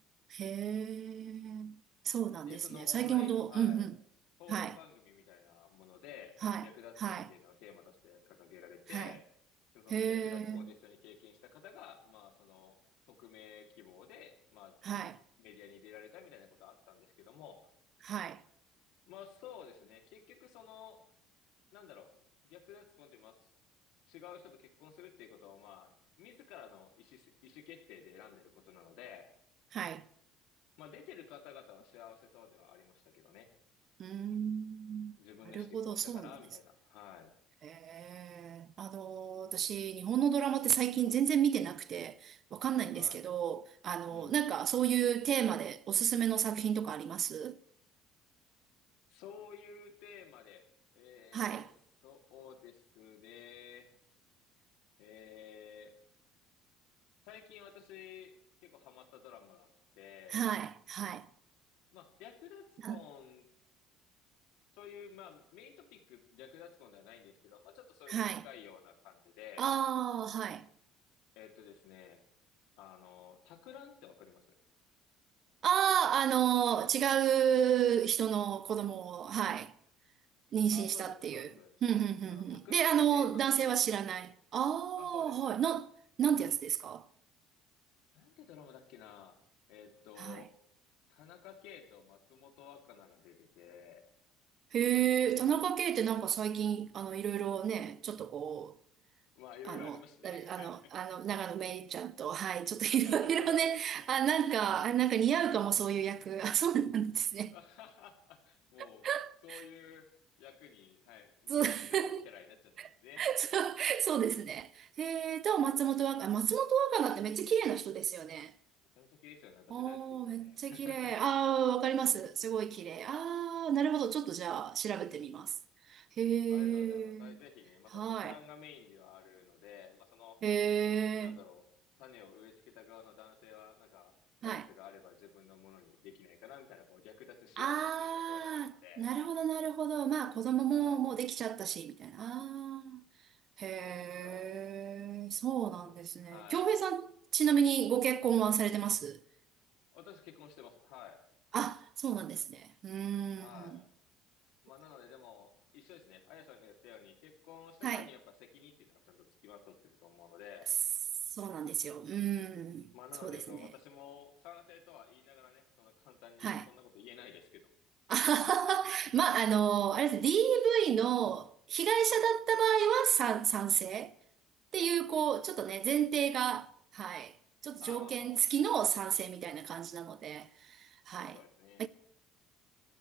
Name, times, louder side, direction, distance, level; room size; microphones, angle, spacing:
voice 1, 0.3-1.8 2.0-3.9 4.5-4.8 6.4-6.7 7.0-7.2 8.9-9.1 9.9-10.7 14.8-15.2 18.0-18.4 29.7-30.0 34.0-35.2 35.5-36.3 37.6-47.6 51.3-51.7 60.3-61.3 62.8-63.0 68.1-68.4 69.6-70.7 75.6-79.7 80.5-81.5 81.8-85.9 86.2-87.0 90.2-90.4 94.7-98.7 99.7-100.0 100.2-107.5 109.0-109.6 111.5-112.3 112.8-112.9 113.2-118.5 119.7-125.5 125.9-127.4 127.9-128.3 130.4-131.4 134.4-134.6 137.6-143.0 143.6-147.1 147.3-149.2 151.5-153.8 157.8-158.0 161.4-162.9 163.2-163.6 166.4-166.6 168.1-174.1 174.7-176.7 176.9-177.3 177.6-181.4 181.8-181.9, right 9 dB, 45° right, 0.7 m, -32 dB
voice 2, 2.5-3.9 4.4-9.2 9.7-12.8 13.1-14.8 15.4-17.7 19.1-21.0 21.7-22.1 22.4-23.5 24.1-25.9 26.2-29.3 30.8-33.5 35.2-37.3 42.9-43.2 44.1-44.4 49.1-50.7 50.9-51.6 52.0-53.9 55.0-56.0 57.2-58.3 58.6-59.7 60.0-60.4 61.9-63.5 64.7-69.7 71.3-72.2 72.8-74.6 80.7-81.7 82.3-84.3 85.0-85.6 88.1-89.4 89.7-90.5 91.1-94.1 99.3-100.9 102.9-104.1 107.5-109.1 109.4-110.1 110.4-113.2 118.9-121.2 126.5-130.4 131.2-131.7 132.0-134.2 134.4-139.1 140.7-141.0 143.8-144.6 145.8-146.8 149.9-151.2 153.4-153.8 154.6-160.7 162.9-167.6 177.8-178.4 181.3-181.9, left 8 dB, 85° left, 3.0 m, -53 dB
24.5 x 15.0 x 3.4 m
cardioid pair, 140°, 0 cm